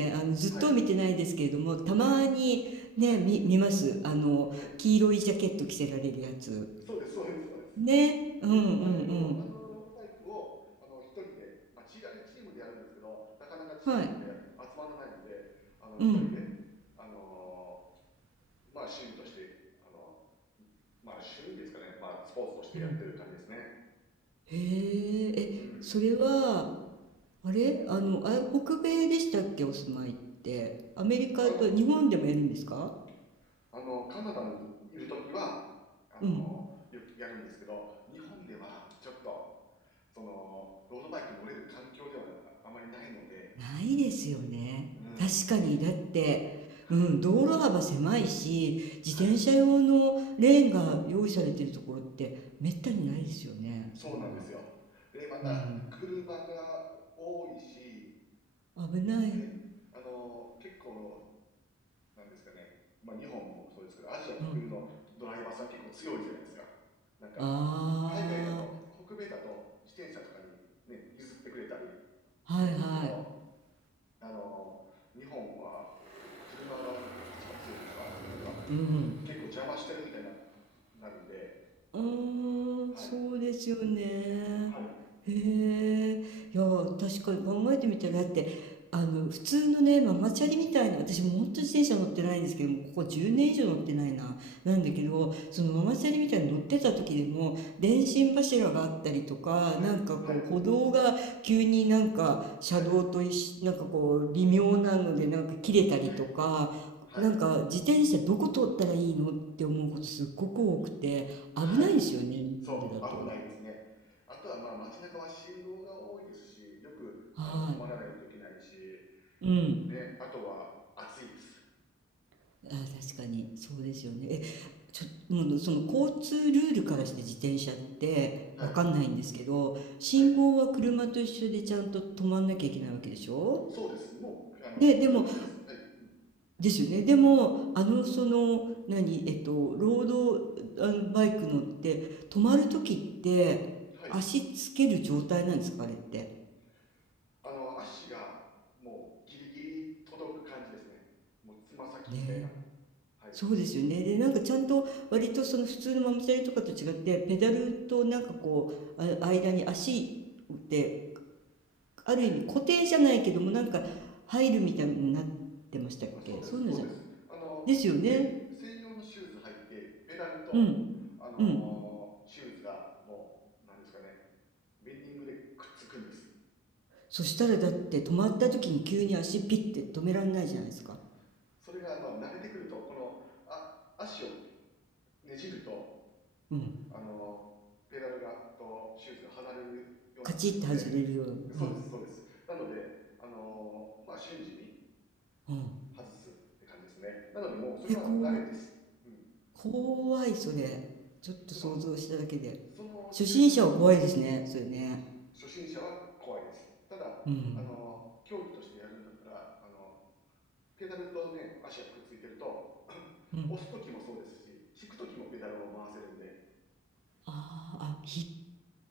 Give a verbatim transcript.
あのずっと見てないですけれども、たまにね、見、見ます。あの、黄色いジャケット着せられるやつ。そうです、そうです、そうです。ね、うんうんうあれの、あん。のロードバイクを、あの、一人で、まあ、チーチームでやるんですけど、なかなかチはい。ームで集まらないので、あの、一人うん。で、あのーまあ、趣味として、あの、まあ、趣味ですかね、まあ、スポーツとしてやってうん。る感じですね。へえ、え、うん。それは、あれあの、あ、北米でしたっけ、お住まいって。アメリカと日あの、本でもやるんですか？あの、カナダにいるときは、あうん。の、よくやるんですけど、日本ではちょっと、その、ロードバイクに乗れる環境ではあまりないので、ないですよね。うん、確かに。だって、うん、道路幅狭いし、自はい、転車用のレーンが用意されてるところってめったにないですよね。そうなんですよ。で、また、うん。車が多いし、危ない。で、あの、結構、なんですかね、まあ、日本もそうですけど、アジアうん。特有のドライバーさん結構強いじゃないですか。なんか、海外だあと、北米だと自転車とかに、ね、譲ってくれたりあ、はいするんですけはい。ど、あの、日本は車が一番強いとか、なんか、うん。結構邪魔してるみたいな、なるんで、うーん、はい、そうですよね。はい、へえ、いや、確かに考えてみたら、だって、あの、普通のね、ママチャリみたいな、私も本当自転車乗ってないんですけども、ここじゅうねん以上乗ってないな。なんだけど、そのママチャリみたいに乗ってた時でも、電信柱があったりとか、はい、なんかはい、こう、歩道が急になんか車はい、道と一緒、なんかこう、微妙なので、なんか切れたりとか、はい、なんか自転車どこ通ったらいいのって思うことすっごく多くて、危はい、ないですよね、日本でだそう、危なと。いですね。あとはまあ街中は信号が多いですし、よくあの止まはらないといけないし、い。うん。ね、あとは暑いです。あ、確かにそうですよね。え、ちょ、もうその交通ルールからして自転車ってはい。わかんないんですけど、はい。信号は車と一緒でちゃんと止まんなきゃいけないわけでしょ？そうです。もう、あの、で、でも、車です。はい。ですよね。でも、あの、その、何、えっと、ロードあのバイク乗って、止まるときって、はい。足つける状態なんですか、あれって。あの、足がもうギリギリ届く感じですね。もうつま先みたいな。ね。はい。そうですよね。で、なんかちゃんと、割とその普通のママチャリとかと違って、ペダルとなんかこう、あ間に足って、ある意味固定じゃないけども、なんか入るみたいになってましたっあ、そうです。け？そういうのじゃ、そうです。あの、ですよね。せ専用のシューズ履いて、ペダルと、うん。あうん。のシューズがもう、なんですかね、ベンディングでくっつくんです。そしたらだって止まった時に急に足ピッて止められないじゃないですか。それが、まあ、慣れてくると、この、あ、足をねじると、うん。あの、ペダルがとシューズが離れるようになカチッて外ってるんで、れるように。うそうです、ん。そうです。なので、あの、まあ、瞬時にうん。外すって感じですね。なので、もう、それえ、は慣れこです。うん。怖い、それ。ちょっとその、想像しただけで。その初心者はシューズ、怖いですね、それね。初心者は怖いです。ただ、あうん。の、競技としてやるんだったら、あの、ペダルとね、足がくっついてると、うん。押すときもそうですし、引くときもペダルを回せるんで、あーあ、引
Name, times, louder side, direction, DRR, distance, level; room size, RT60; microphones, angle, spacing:
voice 1, 0.0-6.7 7.8-9.4 13.9-14.1 16.0-16.2 22.8-22.9 24.5-26.7 27.4-30.1 30.4-32.9 36.2-36.4 43.6-44.9 45.2-46.4 46.7-52.3 52.6-53.9 54.3-54.4 55.4-55.8 58.8-59.5 64.4-64.6 67.4-68.6 72.5-73.1 78.7-79.2 81.9-84.7 85.3-106.9 107.2-113.3 117.4-117.8 119.4-119.8 122.6-128.3 128.6-133.6 134.8-135.3 136.6-143.6 144.1-146.3 152.1-152.5 153.3-160.1 160.5-160.9 162.1-165.3 165.7-166.8 167.7-168.3 170.5-170.8 171.4-171.6 177.1-181.0 186.5-186.7 190.2-191.7 195.5-195.7 197.9-198.4 199.6-200.8 201.2-202.6 203.1-205.0 207.3-207.6 213.3-213.5 217.3-218.2, right 4 dB, 70° right, 8 dB, 0.3 m, -29 dB
voice 2, 4.5-4.9 6.8-7.6 8.5-10.5 10.8-15.4 15.8-16.4 17.0-17.8 18.7-19.5 19.8-20.1 21.0-23.7 25.6-25.9 31.4-31.7 33.4-35.6 36.1-36.6 36.9-39.4 39.8-42.3 42.6-43.5 45.0-45.7 46.8-47.0 49.1-49.3 53.7-58.1 59.3-59.5 59.9-61.3 62.1-62.7 63.0-66.7 67.2-67.5 68.1-69.6 69.8-70.6 70.8-71.9 72.5-73.2 74.2-75.9 76.5-78.6 79.2-80.3 80.9-81.5 82.9-83.2 84.6-84.9 99.7-99.9 100.2-100.4 102.7-102.9 106.1-106.2 107.1-107.3 111.6-111.9 112.6-117.1 117.4-119.4 119.9-120.7 121.0-121.6 128.6-128.8 130.1-130.3 133.7-135.4 135.7-136.1 143.9-144.2 146.7-146.8 147.4-148.4 148.8-151.0 151.4-152.5 153.2-153.4 162.2-162.3 166.1-167.0 167.3-167.6 168.1-168.3 168.6-170.7 171.2-173.3 173.6-174.1 174.8-176.2 181.1-181.2 181.6-183.6 184.0-184.3 185.2-185.8 186.9-187.4 187.9-189.9 190.1-190.9 191.5-194.7 195.9-196.3 196.6-198.7 199.0-199.2 201.5-201.7 202.7-203.6 205.3-207.1 207.5-208.0 208.2-209.9 210.8-212.6 212.9-216.3, left 1 dB, 20° left, -2 dB, 0.7 m, -44 dB
Engine, 75.7-81.0, right 1 dB, 30° right, 0.6 m, -48 dB
5.6 x 2.4 x 3.1 m, 1.1 s
head